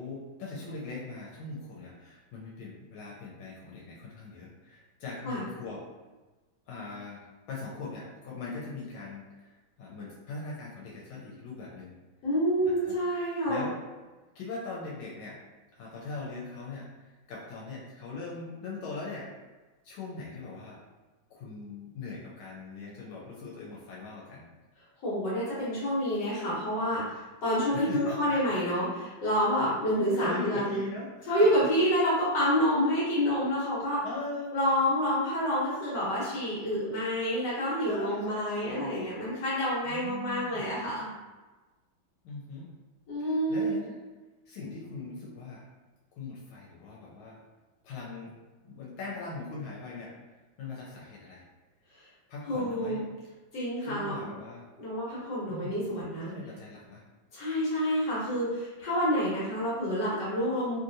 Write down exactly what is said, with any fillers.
ตั้งแต่ช่วงเล็ก ๆ มา ช่วง หนึ่ง ขวบเนี่ย มันมีเปลี่ยน เวลาเปลี่ยนแปลงของเด็กเนี่ยค่อนข้างเยอะ จาก คหน่นึ่ง ขะ วบ อ่า ไป สอง ขวบเนี่ย ก็ มันก็จะมีการ อ่า เหมือนพัฒนาการของเด็กอะจะอีกรูปแบบหนึ่ง อืม อะฮะ ใช่ค่แล้วะ คิดว่าตอนเด็ก ๆ เนี่ย อ่า ตอนที่เราเลี้ยงเขาเนี่ย กับตอนเนี้ยเขาเริ่ม เริ่มโตแล้วเนี่ย ช่วงไหนที่แบบว่าคุณเหนื่อยกับการเลี้ยงจนแบบรู้สึกว่าตัวเองหมดไฟมากกว่ากัน? โอ้โฮ น่าจะเป็นช่วงนี้เลยค่ะ เพราะว่าตอนช่วงที่เพิ่งคลอดใหม่ ๆ เนาะ แล้วแบบ หนึ่ง ถึง สาม เดือน ทีเนาะ เขาอยู่กับที่แล้วเราก็ปั๊มนมให้กินนม แล้วเขาก็เออ ร้อง ร้อง ถ้าร้องก็คือแบบว่าฉี่ อึไหม แล้วก็หิวนมไหม อะไรอย่างเงี้ย มันคาดเดาง่ายมาก ๆ เลยอะค่ะ อือฮึ อืแล้วอย่างเงี้ย ม สิ่งที่คุณรู้สึกว่าคุณหมดไฟ หรือว่าแบบว่าพลัง เหมือนแต้มพลังของคุณหายไปเนี่ย มันมาจากสาเหตุอะไร? พักผเอ่อนน้อ อย จริงคช่ว่ะ งเวลาแบบว่า เราว่าพักผ่อนนอื้อยม มีส่วนนน่าะ จะเป็นปัจจัยหลักนะ ใช่ ๆ ค่ะ คือถ้าวันไหนนะคะเราเผลอหลับกับลูก เรา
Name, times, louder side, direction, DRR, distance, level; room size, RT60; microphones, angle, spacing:
voice 1, 0.0-5.8 6.7-7.2 7.5-12.0 12.7-13.0 13.5-13.8 14.3-15.4 15.7-19.3 19.8-20.8 21.3-24.5 27.7-28.3 30.1-31.3 34.0-34.5 37.9-38.8 39.8-40.7 42.2-42.7 43.2-44.0 44.5-45.6 46.1-47.4 47.8-48.3 48.6-50.1 50.6-51.4 52.3-53.0 53.8-54.6 55.5-55.8 56.2-57.0, left 3 dB, 90° left, -4 dB, 1.5 m, -41 dB
voice 2, 12.2-13.7 25.0-30.8 31.3-34.0 34.5-41.1 43.1-43.8 52.5-53.0 53.5-54.2 54.8-56.4 57.3-60.8, equal, 65° left, -7 dB, 1.5 m, -28 dB
3.1 x 2.7 x 2.6 m, 1.2 s
omnidirectional pair, 2.2 m